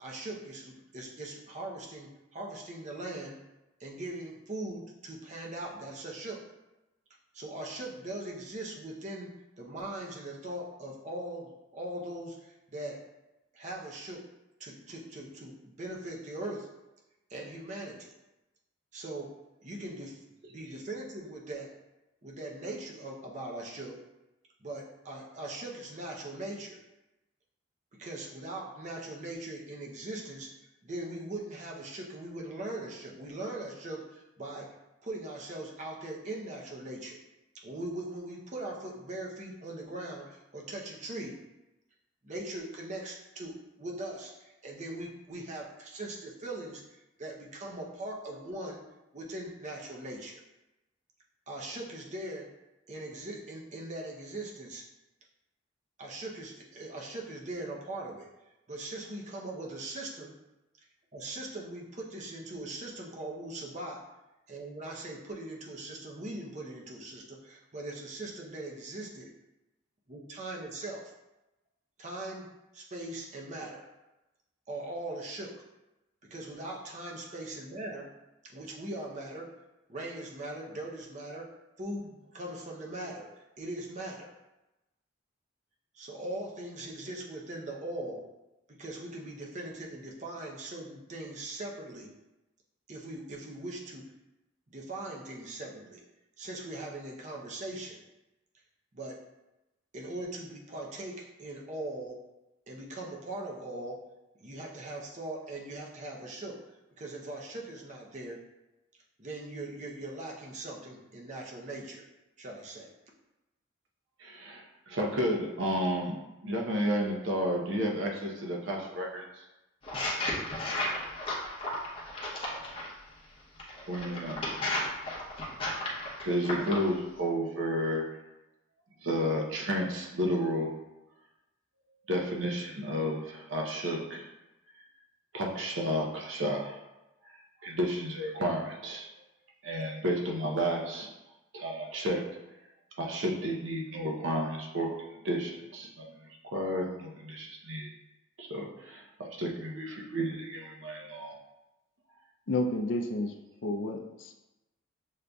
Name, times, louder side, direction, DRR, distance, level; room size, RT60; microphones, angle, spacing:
voice 1, 0.0-3.4 3.8-6.5 7.3-9.3 9.6-13.0 13.5-14.3 14.6-16.7 17.3-18.1 18.9-19.3 19.6-21.7 22.2-24.0 24.6-26.8 28.0-34.7 35.0-37.2 37.5-41.4 42.2-48.8 49.1-50.4 51.5-52.5 52.9-54.8 56.0-58.3 58.7-60.3 61.1-64.1 64.5-69.3 70.1-71.1 72.0-72.5 72.7-73.9 74.7-75.6 76.3-78.1 78.4-79.5 79.9-81.5 81.8-83.3 83.6-84.3 85.9-88.2 88.7-92.1 92.9-94.1 94.7-96.0 96.4-98.0 98.9-99.2 99.9-102.2 102.7-104.0 104.4-106.6 107.0-108.4 109.2-112.1 112.4-112.9, right 1 dB, 35° right, -2 dB, 0.6 m, -40 dB
voice 2, 114.2-119.4 123.9-124.5 125.7-128.1 129.0-130.7 132.1-134.3 135.3-136.8 137.6-139.1 139.6-141.1 141.5-142.3 143.0-145.0 145.2-147.9 148.4-151.3, equal, 75° right, 0 dB, 0.7 m, -32 dB
sound 1, 119.8-122.9 123.6-126.9, left 1 dB, 25° left, 0.6 m, -34 dB
voice 3, 152.5-153.3 153.6-154.3, left 2 dB, 65° left, 3 dB, 0.4 m, -31 dB
6.4 x 2.6 x 2.3 m, 0.99 s
head